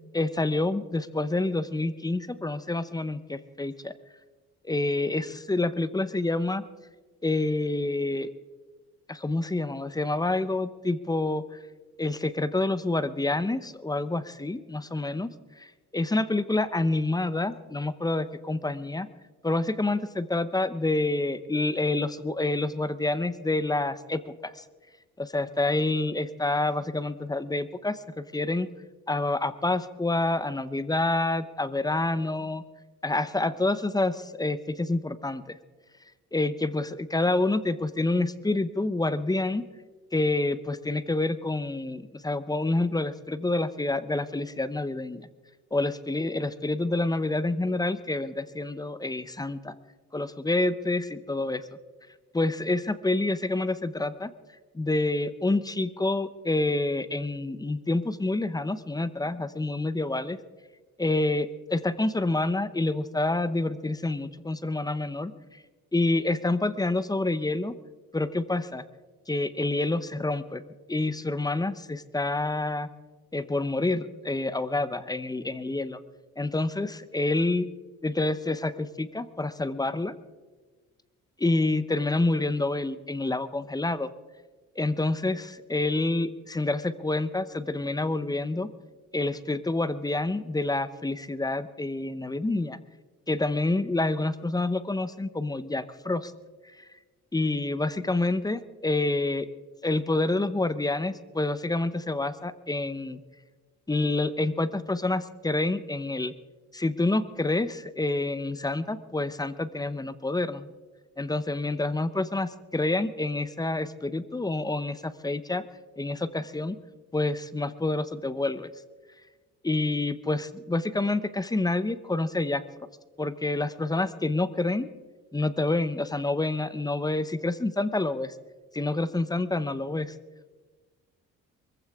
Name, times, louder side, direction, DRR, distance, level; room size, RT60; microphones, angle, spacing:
voice 1, 0.0-3.9 4.6-6.6 7.2-8.3 9.1-11.6 12.0-15.3 15.6-19.1 19.4-24.6 25.2-28.7 29.1-32.6 33.0-35.6 36.3-39.6 40.1-45.3 45.7-49.7 50.1-51.6 52.3-54.3 54.7-60.4 61.0-65.3 65.9-67.7 68.1-68.8 69.3-70.6 70.9-72.9 73.3-76.0 76.4-77.7 78.0-80.1 81.4-84.1 84.8-88.7 89.1-92.8 93.3-96.3 96.8-96.9 97.3-99.5 99.8-103.2 103.9-106.3 106.7-110.7 111.2-115.6 116.0-116.8 117.1-118.7 119.6-122.6 123.2-124.9 125.3-128.4 128.7-130.1, left 2 dB, 15° left, 14 dB, 0.8 m, -28 dB
23.0 x 15.0 x 3.6 m, 1.4 s
cardioid pair, 90°, 30 cm